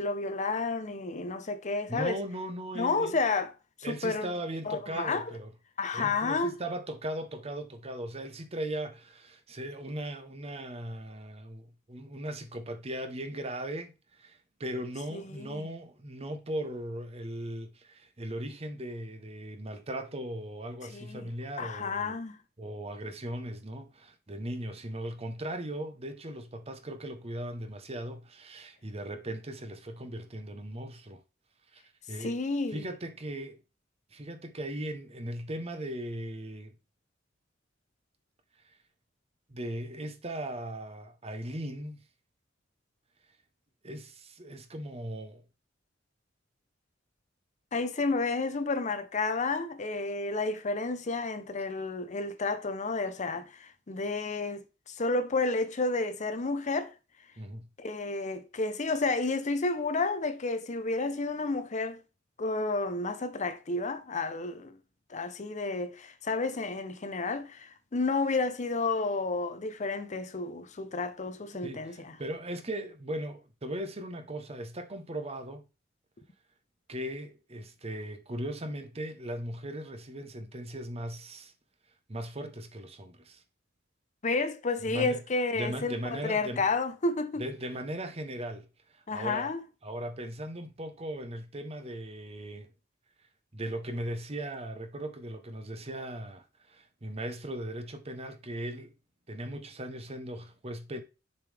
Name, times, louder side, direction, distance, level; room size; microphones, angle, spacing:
voice 1, 0.0-2.2 2.7-3.5 3.9-4.3 4.7-5.3 5.8-6.6 15.1-15.7 20.9-21.3 21.6-22.4 32.2-32.8 47.7-56.9 57.8-62.0 62.4-64.8 65.1-72.2 84.2-87.4 89.1-89.6, left 3 dB, 40° left, 0.6 m, -31 dB
voice 2, 1.9-3.2 3.8-5.5 5.9-22.2 22.6-31.2 31.7-31.8 32.1-32.4 32.7-33.6 34.1-36.7 39.5-42.0 43.8-45.4 57.4-57.7 71.6-75.6 76.9-81.5 82.1-83.4 84.9-85.2 85.6-86.7 87.4-88.7 88.9-89.5 89.8-92.7 93.5-98.9 99.3-101.0, right 1 dB, 35° right, 0.9 m, -38 dB
6.8 x 5.2 x 3.3 m
head